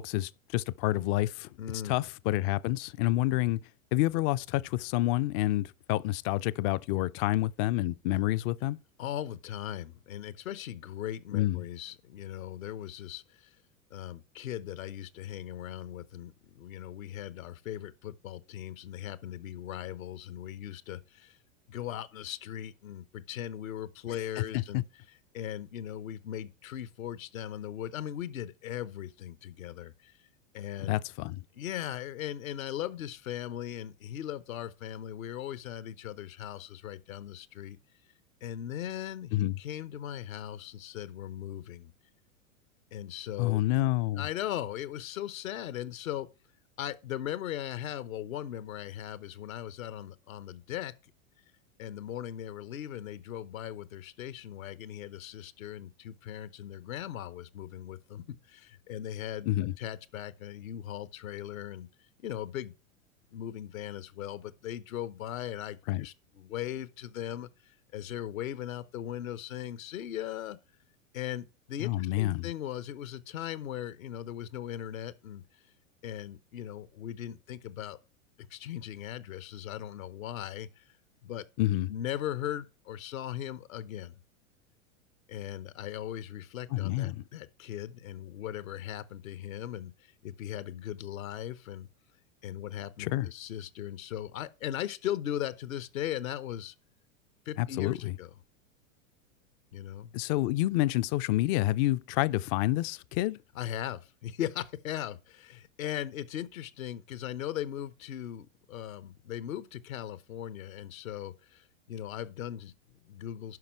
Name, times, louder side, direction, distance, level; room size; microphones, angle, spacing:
voice 1, 0.0-1.5 1.9-3.6 3.9-8.8 11.3-11.6 24.4-24.8 30.9-31.4 39.3-39.5 43.4-44.2 59.5-59.7 65.9-66.1 71.8-72.4 81.6-81.9 86.7-87.2 93.0-93.3 97.6-98.1 100.1-103.4, left 16 dB, 35° left, 0.4 m, -28 dB
voice 2, 1.6-2.0 9.0-13.5 13.9-21.4 21.7-30.2 30.5-31.0 31.5-37.8 38.4-41.9 42.9-43.6 44.1-46.3 46.8-50.9 51.8-59.5 59.8-61.9 62.2-62.7 63.3-70.6 71.1-75.4 76.0-78.0 78.5-80.8 81.2-81.4 81.9-84.1 85.3-91.9 92.4-96.7 97.5-98.4 99.7-100.1 103.5-113.6, left 11 dB, 75° left, 1.0 m, -38 dB
11.0 x 5.3 x 4.5 m
hypercardioid pair, 110°, 41 cm